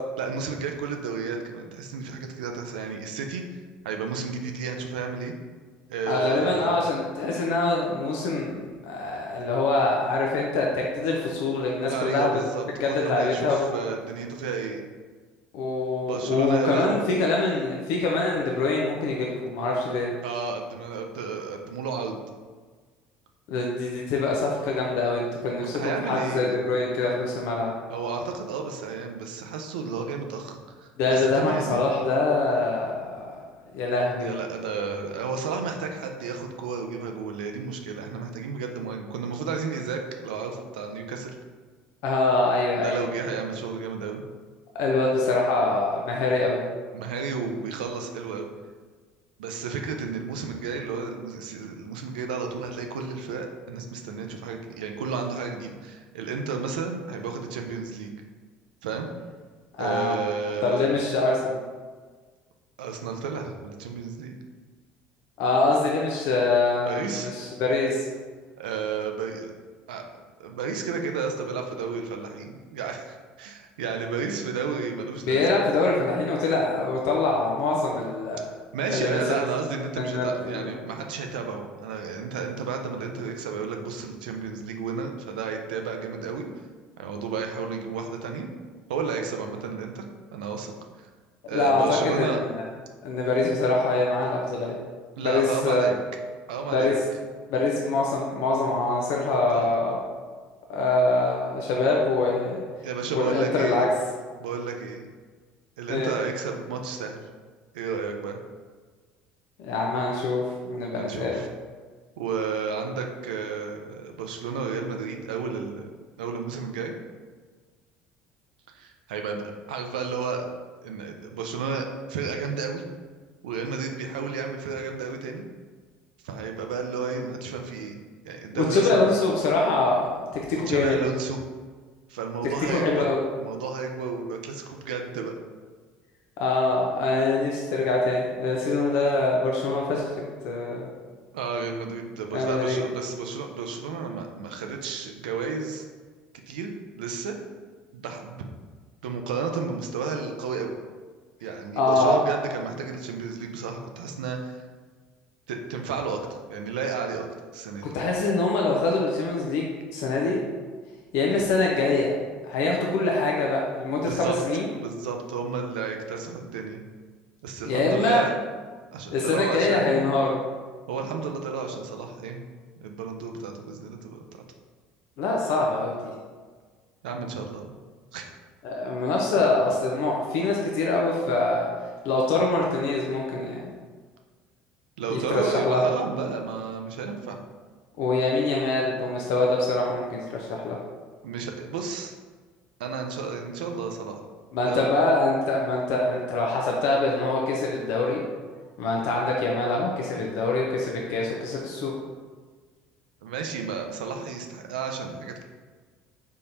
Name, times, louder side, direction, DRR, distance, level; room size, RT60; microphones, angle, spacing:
voice 1, 0.2-3.4 3.8-5.3 5.9-6.8 11.9-14.8 16.0-17.0 20.2-22.2 25.6-26.6 27.9-31.9 34.2-41.4 42.7-44.2 46.9-48.5 49.4-58.1 58.8-59.1 59.8-61.0 62.8-64.3 66.9-67.3 68.6-69.5 69.9-70.0 70.4-75.4 78.7-86.5 87.0-88.5 88.9-90.0 90.3-90.7 91.5-92.4 95.2-96.0 96.5-97.0 99.5-99.7 102.8-103.9 104.4-105.1 105.8-107.2 107.7-108.4 111.0-111.5 112.2-115.9 116.2-117.0 118.7-119.4 119.7-120.5 120.8-122.8 123.4-125.4 126.2-128.0 128.3-129.1 130.7-131.4 132.1-133.0 133.3-135.3 141.3-145.9 146.5-146.7 147.0-147.3 147.9-148.4 149.0-150.7 151.4-154.6 155.5-157.3 157.5-157.9 164.0-164.4 164.8-166.8 167.4-168.3 168.9-170.0 170.9-172.4 172.8-174.2 177.0-177.8 178.1-178.3 185.0-187.4 191.2-192.1 192.8-194.2 194.6-194.9 203.2-205.4, right 5 dB, 85° right, 4 dB, 0.4 m, -32 dB
voice 2, 6.1-12.3 12.8-13.7 15.5-20.1 23.5-27.7 31.0-33.5 33.7-34.3 42.0-43.0 44.7-46.6 59.8-60.2 60.6-61.6 65.4-68.1 75.3-78.4 78.9-79.2 80.0-80.7 91.5-92.6 93.0-94.8 95.2-95.9 96.7-97.0 97.5-100.0 100.7-102.7 103.1-103.9 105.9-106.1 109.6-111.4 128.7-131.0 132.7-133.2 136.4-140.2 140.4-140.9 142.3-142.8 151.8-152.2 157.8-160.5 161.1-162.2 162.4-164.7 167.6-168.3 169.1-170.4 175.2-176.1 178.6-181.7 182.0-183.7 185.1-185.8 188.0-190.8 194.5-198.2 198.8-201.9, left 3 dB, 70° left, 0 dB, 0.5 m, -24 dB
4.4 x 3.5 x 2.6 m, 1.5 s
hypercardioid pair, 65°, 5 cm